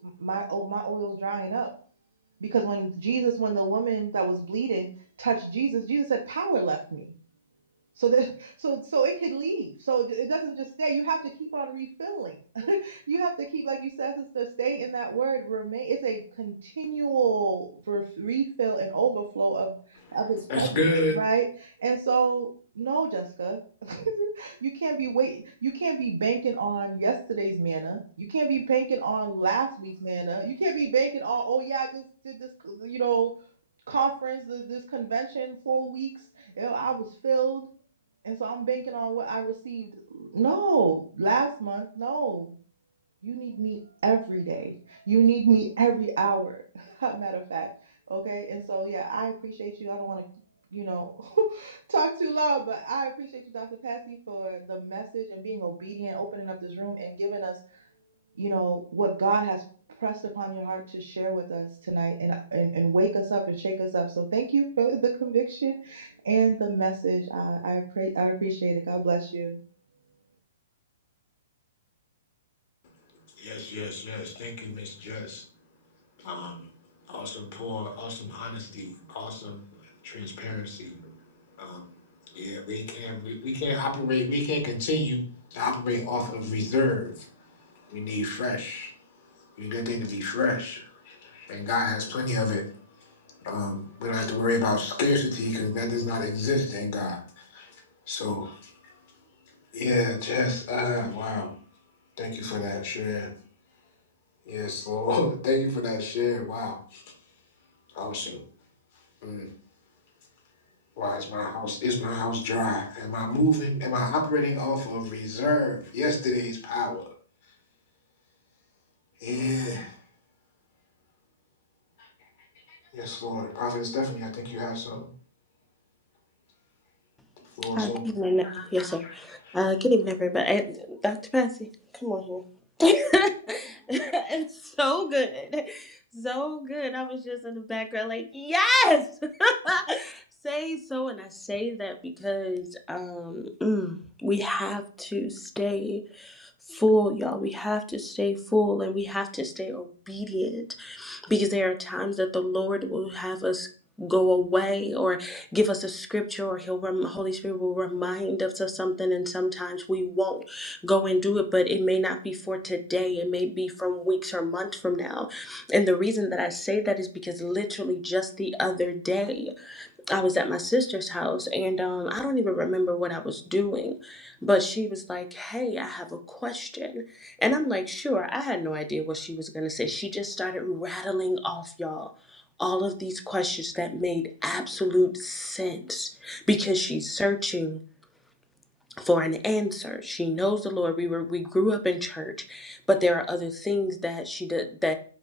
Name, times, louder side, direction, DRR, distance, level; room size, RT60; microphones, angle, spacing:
voice 1, 0.0-1.7 2.4-4.9 5.2-7.1 8.0-20.8 21.1-22.5 22.8-33.3 33.9-37.7 38.2-42.6 43.2-47.7 48.1-50.2 50.7-57.6 58.4-59.6 60.0-69.6, right 5 dB, 85° right, 3 dB, 0.4 m, -27 dB
voice 2, 20.5-21.1 73.4-75.4 76.2-76.7 77.1-81.1 81.6-81.9 82.3-85.2 85.5-87.3 87.8-88.9 89.6-92.7 93.0-93.1 93.4-97.8 98.1-98.7 99.7-101.5 102.2-103.4 104.5-107.0 107.9-108.4 109.2-109.5 111.0-117.1 119.2-120.0 122.0-122.1 122.7-125.1 127.6-128.0 128.4-128.6 129.0-129.1 129.5-129.6, left 2 dB, 55° left, 2 dB, 1.1 m, -29 dB
voice 3, 127.8-131.7 131.9-132.4 132.8-134.5 134.8-153.7 154.0-187.8 189.0-194.9, left 1 dB, 5° left, 7 dB, 0.4 m, -27 dB
4.7 x 2.3 x 2.4 m, 0.42 s
hypercardioid pair, 135°, 0 cm